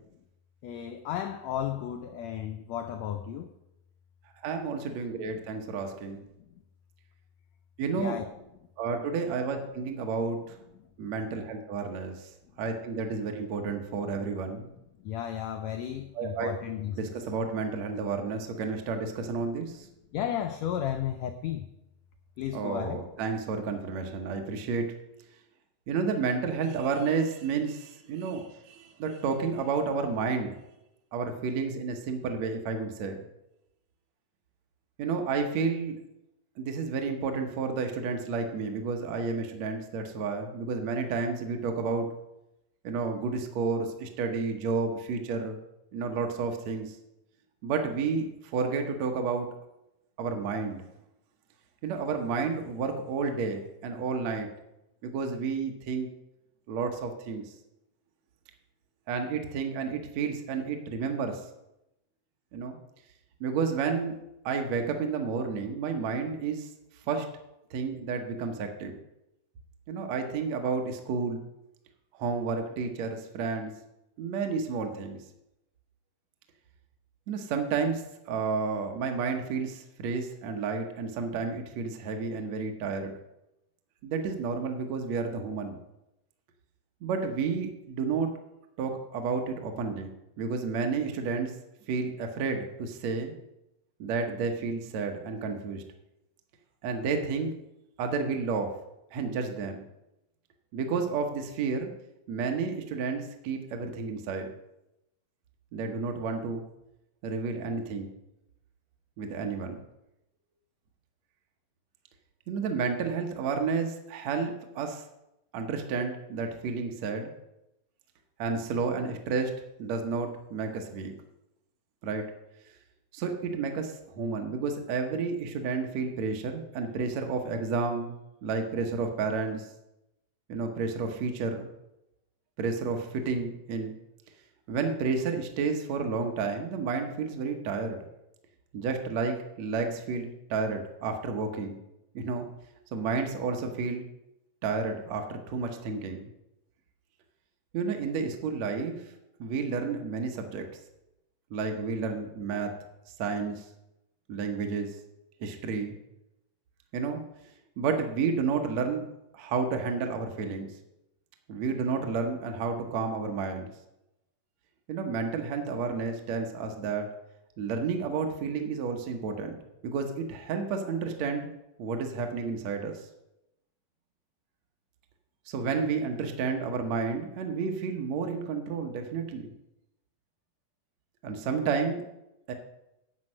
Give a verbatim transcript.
Hey, I am all good, and what about you? I'm also doing great. Thanks for asking. You Yeah, know, uh, today I was thinking about mental health awareness. I think that is very important for everyone. yeah, yeah, very I, I important discuss discussion. about mental health awareness. So can we start discussion on this? Yeah, yeah, sure, I'm happy. Please go ahead. Oh, thanks for confirmation. I appreciate. You know, the mental health awareness means you know the talking about our mind, our feelings in a simple way. If I would say, you know, I feel this is very important for the students like me because I am a student. That's why, because many times we talk about you know good scores, study, job, future, you know lots of things, but we forget to talk about our mind. You know our mind work all day and all night because we think lots of things, and it think and it feels and it remembers, you know because when I wake up in the morning, my mind is first thing that becomes active. you know I think about school, homework, teachers, friends, many small things. you know sometimes uh, my mind feels fresh and light, and sometimes it feels heavy and very tired. That is normal because we are the human, but we do not talk about it openly because many students feel afraid to say that they feel sad and confused, and they think other will laugh and judge them. Because of this fear, many students keep everything inside. They do not want to reveal anything with anyone. You know the mental health awareness help us understand that feeling sad and slow and stressed does not make us weak, right? So it makes us human because every student feel pressure, and pressure of exam, like pressure of parents, you know pressure of future, pressure of fitting in. When pressure stays for a long time, the mind feels very tired, just like legs feel tired after walking. you know so minds also feel tired after too much thinking. You know, in the school life, we learn many subjects. Like we learn math, science, languages, history, you know, but we do not learn how to handle our feelings. We do not learn and how to calm our minds. You know, mental health awareness tells us that learning about feeling is also important because it helps us understand what is happening inside us. So when we understand our mind, and we feel more in control, definitely. And sometimes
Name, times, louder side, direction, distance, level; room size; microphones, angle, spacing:
voice 1, 0.6-3.5 7.9-8.3 15.0-17.1 20.1-21.6 22.4-23.0, left 10 dB, 90° left, 1.5 m, -33 dB
voice 2, 4.4-6.2 7.8-8.2 8.8-10.5 11.0-12.3 12.6-14.7 16.1-16.5 17.0-19.9 22.5-24.9 25.9-30.6 31.1-33.3 35.0-36.0 36.6-42.1 42.8-45.6 45.9-47.0 47.6-49.5 50.2-50.8 51.8-54.5 55.0-56.1 56.7-57.5 59.1-61.4 62.5-62.8 63.4-64.2 64.5-66.7 67.1-67.3 67.7-69.0 69.9-71.4 72.1-73.7 74.2-75.2 77.3-83.1 84.0-85.8 87.0-88.3 88.8-90.1 90.4-91.5 91.9-93.3 94.0-95.8 96.8-97.5 98.0-98.8 99.1-99.8 100.7-101.9 102.3-104.5 105.7-106.7 107.2-108.1 109.2-109.8 112.5-115.0 115.5-117.3 118.4-121.1 122.0-122.3 123.1-128.1 128.4-129.7 130.5-131.7 132.6-133.9 134.7-138.0 138.7-141.8 142.2-142.5 142.9-144.1 144.6-146.3 147.7-149.1 149.4-150.7 151.5-152.7 153.2-153.7 154.3-155.0 155.4-156.0 156.9-157.2 157.8-159.1 159.3-160.7 161.5-163.7 164.9-167.1 167.6-169.6 169.8-171.5 171.8-173.1 175.5-179.5 181.2-182.0 182.5-182.6, right 5 dB, 65° right, 1.9 m, -31 dB
9.8 x 5.2 x 7.5 m
omnidirectional pair, 3.8 m